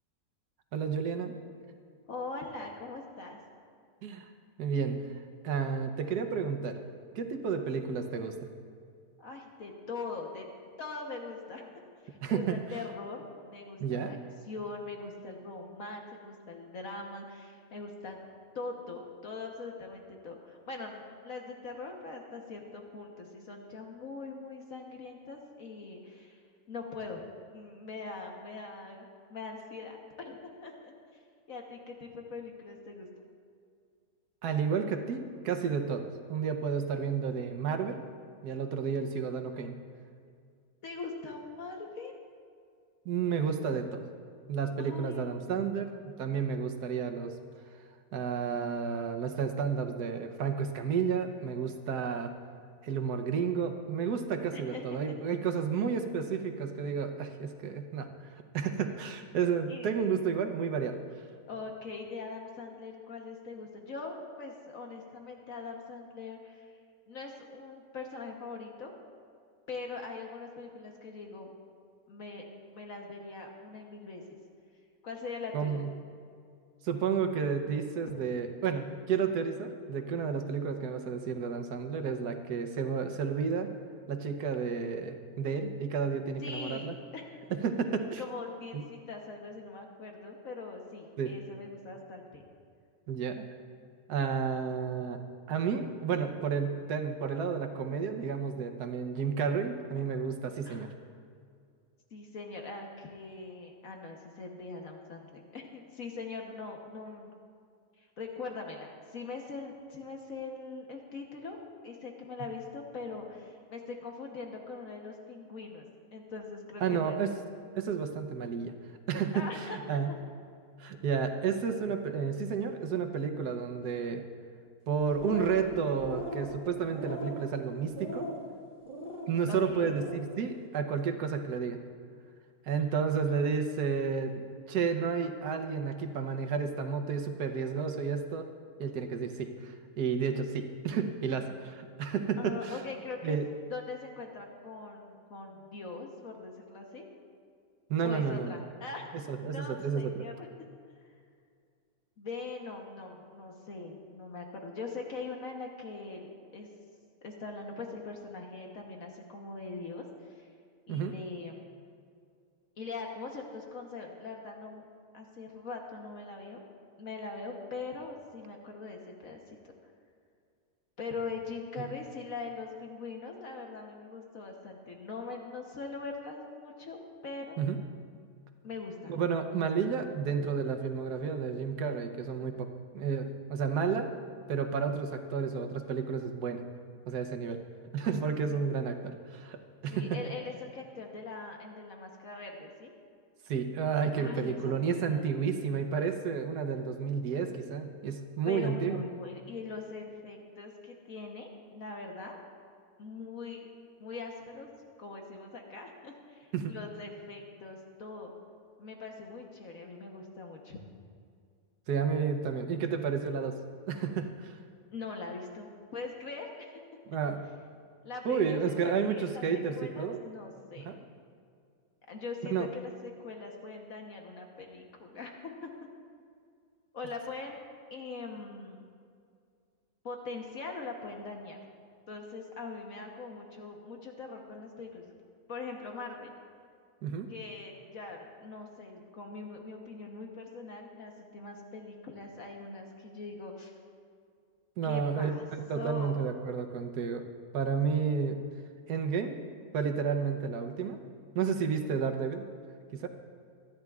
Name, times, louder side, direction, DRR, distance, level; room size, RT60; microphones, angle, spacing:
voice 1, 0.7-1.3 4.0-4.2 4.6-5.0 5.4-6.8 7.2-8.5 12.2-12.6 13.8-14.1 34.4-38.0 38.4-39.7 43.0-44.0 44.5-47.3 48.1-52.3 52.8-58.1 58.5-61.0 75.5-75.9 76.8-83.7 84.1-86.9 87.6-88.2 88.7-88.8 91.2-91.3 93.1-93.4 94.1-95.2 95.5-100.9 116.8-117.3 117.7-118.7 119.1-120.1 120.8-124.2 124.9-128.3 129.3-131.8 132.7-134.4 134.7-138.5 138.8-142.8 143.2-143.5 147.9-148.5 149.3-150.2 160.9-161.1 171.8-171.9 177.6-177.8 179.1-182.7 182.9-184.1 184.5-186.6 187.1-187.6 187.9-189.6 189.8-190.2 193.5-199.1 206.5-206.8 211.9-213.6 213.9-214.6 217.1-217.5 218.2-220.2 220.8-221.0 222.4-222.7 237.0-237.3 244.8-247.2 247.5-248.4 248.9-249.4 249.7-251.0 251.3-252.5 252.9-253.1, right 6 dB, 90° right, 6 dB, 1.4 m, -31 dB
voice 2, 2.1-3.4 9.2-10.5 10.8-14.2 14.5-18.2 18.5-26.4 26.7-27.2 27.5-30.9 31.5-33.1 40.8-42.2 44.8-45.3 54.5-55.2 59.7-59.9 61.5-66.7 67.1-68.9 69.7-71.5 72.1-72.4 72.7-74.2 75.0-75.9 86.4-87.3 88.2-92.4 100.7-100.9 102.1-107.3 108.2-111.6 111.8-115.9 116.1-117.2 119.3-119.8 120.1-120.2 129.5-129.9 142.4-143.4 143.7-147.1 148.0-150.5 151.0-151.2 152.2-156.7 157.2-160.5 160.9-161.6 162.8-166.6 167.0-169.6 171.0-177.6 178.6-179.1 189.9-192.9 194.2-195.4 198.5-202.4 203.0-203.7 204.0-204.7 205.0-208.3 208.8-210.8 214.9-216.7 217.1-217.2 218.0-220.9 222.1-225.7 226.9-227.6 227.9-228.9 230.0-231.6 232.1-235.1 235.5-236.3 237.3-243.7 244.8-245.5 245.7-246.2, left 4 dB, 60° left, 1 dB, 1.4 m, -42 dB
sound 1, 125.0-125.7 126.0-126.5 126.9-127.5 127.9-128.4 128.9-129.3 129.7-130.2, equal, 35° right, 2.0 m, -39 dB
24.5 x 10.0 x 2.4 m, 2.2 s
omnidirectional pair, 1.6 m